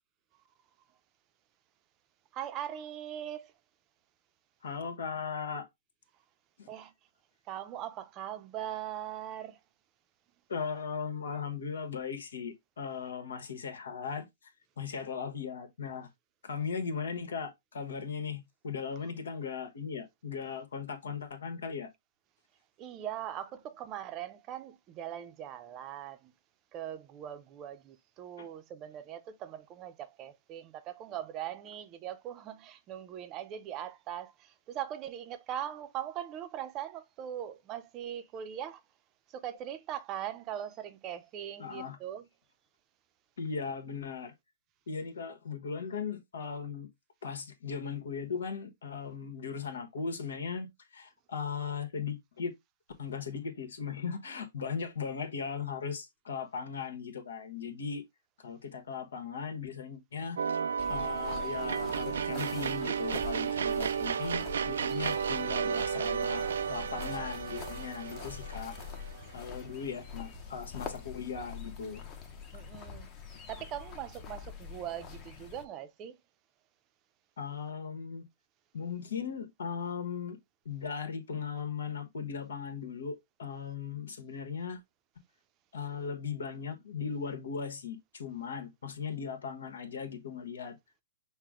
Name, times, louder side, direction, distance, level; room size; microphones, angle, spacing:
voice 1, 2.3-3.5 6.7-6.9 7.5-9.6 22.8-26.3 26.7-38.8 39.3-42.3 72.5-73.1 73.5-76.2, right 10 dB, 25° right, 0.6 m, -40 dB
voice 2, 4.6-5.6 6.6-6.7 10.5-14.3 14.8-16.1 16.4-21.9 28.4-28.5 41.6-42.0 43.4-44.3 44.9-46.9 47.2-52.5 53.0-58.0 58.4-60.4 60.9-68.7 69.3-72.0 77.4-78.3 78.7-80.4 80.6-84.8 85.7-90.8, left 6 dB, 80° left, 1.2 m, -38 dB
sound 1, 60.4-69.6, right 7 dB, 75° right, 0.3 m, -33 dB
sound 2, 60.8-75.6, left 6 dB, 25° left, 0.8 m, -45 dB
5.8 x 2.2 x 3.6 m
hypercardioid pair, 150°, 0 cm